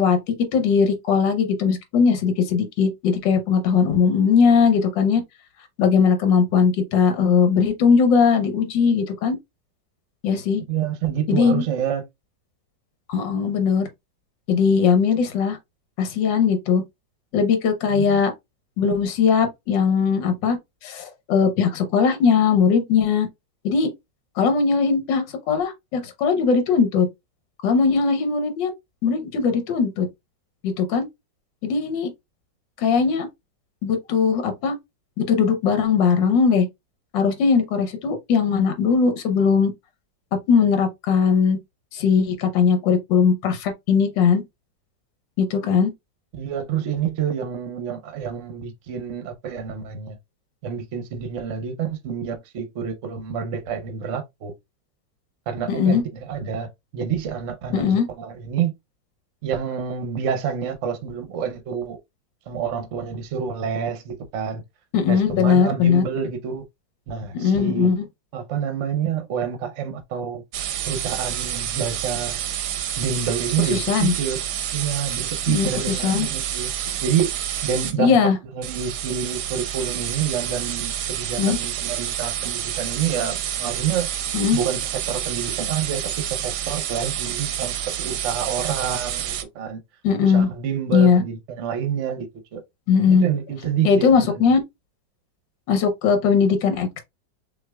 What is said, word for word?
Wati itu di-recall lagi gitu meskipun ya sedikit-sedikit. Jadi kayak pengetahuan umum-umumnya gitu kan ya. Bagaimana kemampuan kita eh, berhitung juga diuji gitu kan. Ya sih. Ya segitu Jadi harusnya ya. oh, bener. Jadi ya miris lah. Kasihan gitu. Lebih ke kayak belum siap yang apa eh, pihak sekolahnya, muridnya. Jadi kalau mau nyalahin pihak sekolah, pihak sekolah juga dituntut. Kalau mau nyalahin muridnya, murid juga dituntut. Gitu kan? Jadi ini kayaknya butuh apa? Butuh duduk bareng-bareng deh. Harusnya yang dikoreksi itu yang mana dulu sebelum apa menerapkan si katanya kurikulum perfect ini kan, gitu kan? Iya, terus ini tuh yang yang yang bikin apa ya namanya? Yang bikin sedihnya lagi kan semenjak si kurikulum Merdeka ini berlaku, karena U N Mm-mm, tidak ada. Jadi si anak-anak mm-mm, sekolah ini yang biasanya kalau sebelum U N itu sama orang tuanya disuruh les gitu kan, les mm-mm, kemana benar, benar. bimbel gitu. Nah si Mm-mm, mm-mm, apa namanya U M K M atau perusahaan jasa bimbel ini khususan, dikecil, ya dikecil mm, gara-gara khususan. ini. Jadi dan dampak Iya, dari si kurikulum ini dan, dan kebijakan mm, pemerintah pendidikan ini ya pengaruhnya mm, bukan ke sektor pendidikan aja tapi ke sektor selain pendidikan seperti usaha orang gitu kan, usaha mm-mm, bimbel iya, pendidikan yang lainnya gitu cuy. Itu mm-mm. yang bikin sedih Ya sih itu sebenarnya. masuknya masuk ke pendidikan ek-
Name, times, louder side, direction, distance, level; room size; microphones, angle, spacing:
voice 1, 0.0-5.2 5.8-9.3 10.2-10.6 11.3-11.7 13.1-13.9 14.5-15.6 16.0-16.8 17.3-18.3 18.8-20.6 20.8-23.3 23.6-23.9 24.4-27.1 27.6-28.7 29.0-30.0 30.6-31.1 31.6-32.1 32.8-33.3 33.8-34.7 35.2-36.7 37.1-39.7 40.5-41.6 41.9-44.4 45.4-45.9 55.7-56.0 57.7-58.1 64.9-66.0 67.3-68.1 73.7-74.1 75.5-76.3 78.0-78.4 81.4-81.6 84.3-84.6 90.0-90.5 90.9-91.2 92.9-93.2 93.8-94.6 95.7-97.0, left 6 dB, 85° left, 1.5 m, -19 dB
voice 2, 10.7-12.0 17.9-18.2 46.3-50.2 50.6-54.5 55.5-57.9 58.2-58.7 59.4-62.0 62.5-64.6 65.1-66.6 67.1-67.9 68.3-70.4 70.9-72.4 73.0-74.4 74.7-76.7 77.0-77.3 77.6-78.2 78.5-84.1 84.5-84.8 85.1-89.8 90.2-92.6 93.1-94.3, right 8 dB, 55° right, 0.9 m, -28 dB
sound 1, 70.5-77.9 78.6-89.4, right 10 dB, 75° right, 1.1 m, -28 dB
5.7 x 2.7 x 2.3 m
omnidirectional pair, 1.9 m